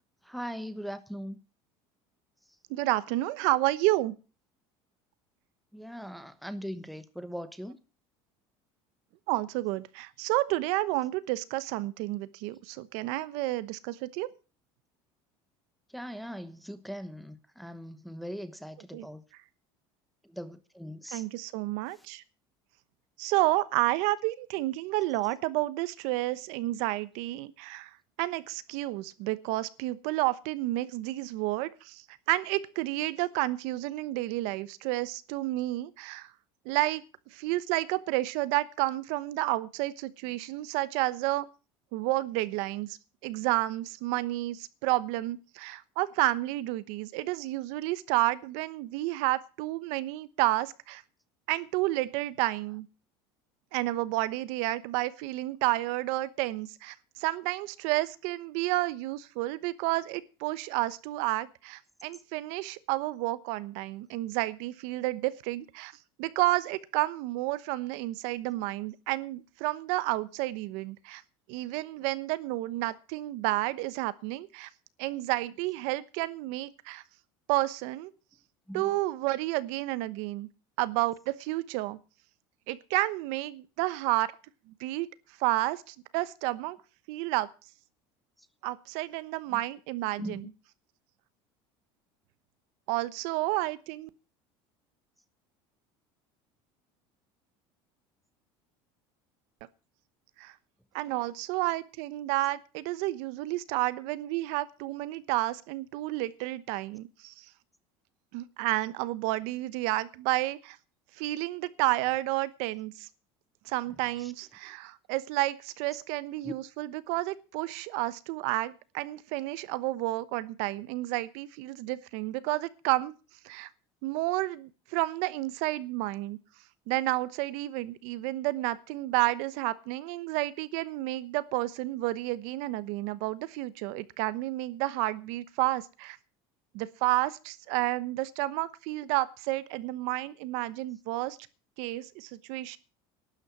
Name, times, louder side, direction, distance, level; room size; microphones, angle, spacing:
voice 1, 0.3-1.4 5.7-7.8 15.9-19.2 20.3-21.2 78.7-78.9 89.5-89.6 90.2-90.4 114.2-114.3 116.4-116.5, equal, ahead, 1.0 m, -40 dB
voice 2, 2.7-4.1 9.3-14.3 18.9-19.1 21.1-22.2 23.2-36.3 36.6-37.0 37.3-41.5 41.9-43.0 43.2-51.0 51.5-52.9 53.7-65.9 66.2-71.2 71.5-74.7 75.0-77.0 77.5-78.1 78.7-80.5 80.8-82.0 82.7-84.3 84.7-85.1 85.4-86.8 87.1-87.5 88.6-90.5 92.9-94.1 100.4-100.5 100.9-107.4 108.3-110.8 111.2-113.1 113.6-123.1 123.4-123.7 124.0-126.4 126.9-136.2 136.7-141.4 141.8-142.8, right 18 dB, 70° right, 1.1 m, -30 dB
12.0 x 8.9 x 7.7 m
cardioid pair, 155°, 12 cm